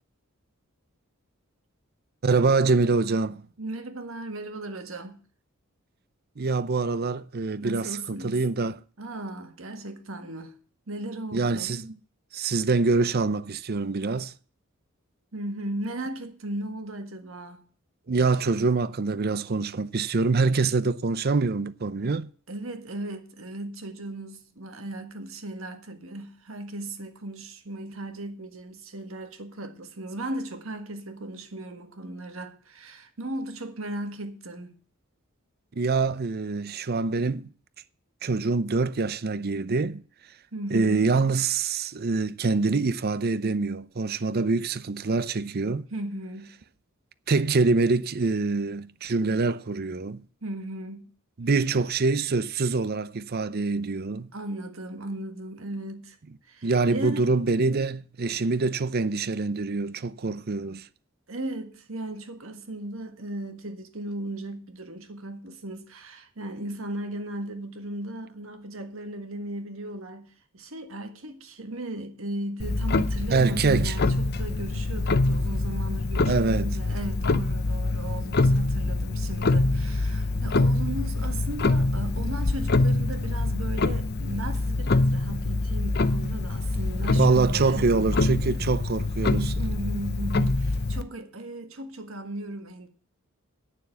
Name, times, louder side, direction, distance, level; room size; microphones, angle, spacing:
voice 1, 2.2-3.4 6.4-8.8 11.3-11.9 12.3-14.3 18.1-22.3 35.8-37.5 38.2-40.0 40.7-45.9 47.3-50.2 51.4-54.3 56.6-60.9 73.3-74.0 76.3-76.8 87.2-89.6, right 3 dB, 45° right, 0.6 m, -25 dB
voice 2, 3.6-5.2 7.6-8.5 9.0-10.5 10.9-11.8 15.3-17.6 22.5-34.8 40.5-41.1 45.9-46.6 50.4-51.1 54.3-56.2 56.4-57.3 61.3-87.9 89.6-92.9, right 1 dB, 70° right, 1.7 m, -36 dB
Clock, 72.6-91.0, left 2 dB, 50° left, 0.7 m, -25 dB
9.5 x 6.8 x 8.5 m
head